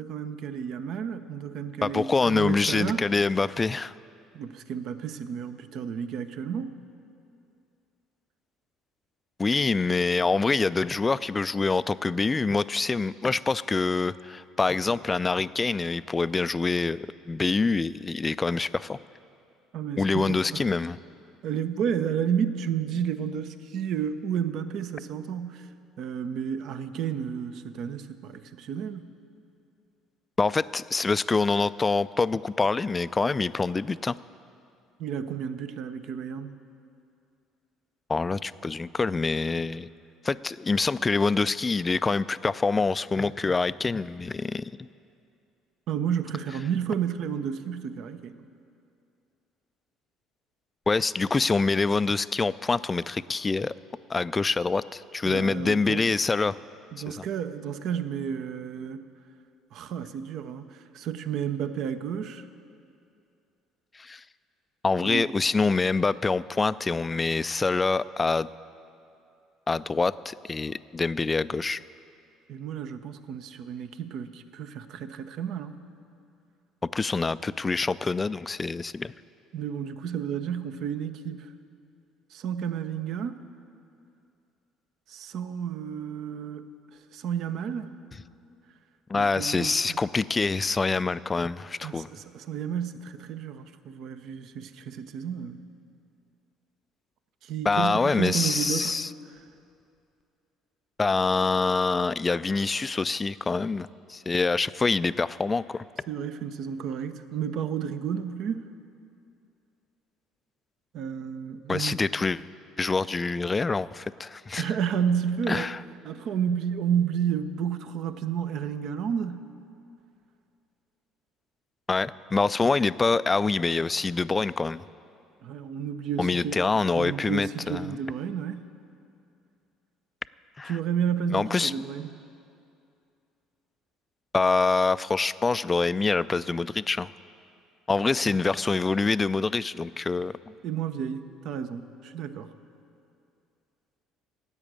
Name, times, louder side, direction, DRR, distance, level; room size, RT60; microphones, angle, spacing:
voice 1, 0.0-3.1 4.3-6.8 19.7-20.6 21.4-25.7 26.0-29.1 35.0-36.5 45.9-48.4 55.2-56.0 56.9-59.0 59.7-62.5 65.0-65.3 72.5-75.7 79.5-81.5 82.3-83.4 85.1-88.0 89.1-89.7 91.8-95.6 97.4-99.0 106.1-108.7 110.9-112.0 114.6-119.5 125.4-126.6 126.9-128.7 130.6-132.1 140.6-142.5, right 8 dB, 60° right, 10 dB, 0.6 m, -31 dB
voice 2, 1.8-3.9 9.4-17.0 17.3-19.0 20.0-21.0 30.4-34.2 38.1-39.9 40.2-44.9 50.9-53.7 54.1-56.6 57.1-57.2 63.9-64.2 64.8-68.5 69.7-71.8 76.8-79.1 89.1-92.1 97.6-99.1 101.0-105.8 111.7-112.5 112.8-114.7 115.5-115.8 121.9-124.8 126.2-128.0 130.6-130.7 131.3-131.7 134.3-137.1 137.9-140.5, left 4 dB, 25° left, 17 dB, 0.3 m, -25 dB
11.0 x 8.2 x 8.7 m, 2.6 s
hypercardioid pair, 60°, 0 cm